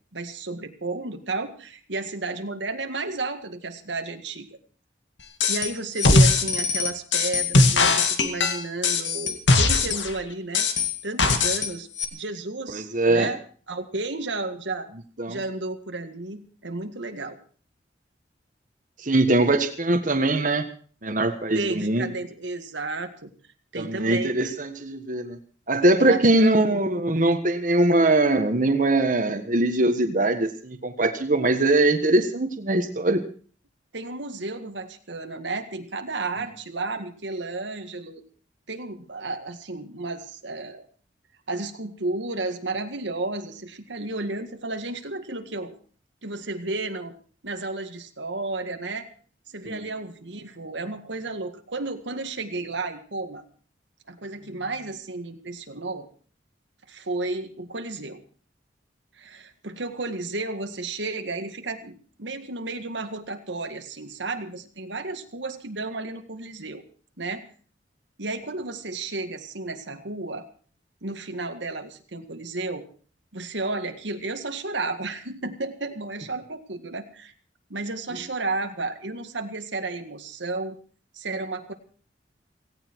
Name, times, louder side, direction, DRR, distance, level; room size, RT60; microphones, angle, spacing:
voice 1, 0.1-4.6 5.5-10.7 11.0-13.4 13.7-14.9 15.3-17.4 21.5-23.3 23.7-24.5 25.9-26.6 33.9-38.2 38.7-40.9 41.5-45.7 46.2-47.2 47.4-49.1 49.5-53.4 54.1-56.1 56.9-58.2 59.2-66.8 67.2-67.5 68.2-70.5 71.0-72.9 73.3-77.3 77.7-80.8 81.1-81.7, right 3 dB, 85° right, 6 dB, 1.9 m, -32 dB
sound 1, 5.4-5.7 6.0-10.1 10.5-11.7 12.0-12.1, left 3 dB, 85° left, 2.2 m, -20 dB
voice 2, 12.7-13.3 15.2-15.4 19.0-20.7 21.0-22.1 23.7-25.4 25.7-33.2 49.6-49.8, right 2 dB, 45° right, 6 dB, 1.5 m, -22 dB
17.5 x 17.0 x 4.7 m, 0.43 s
head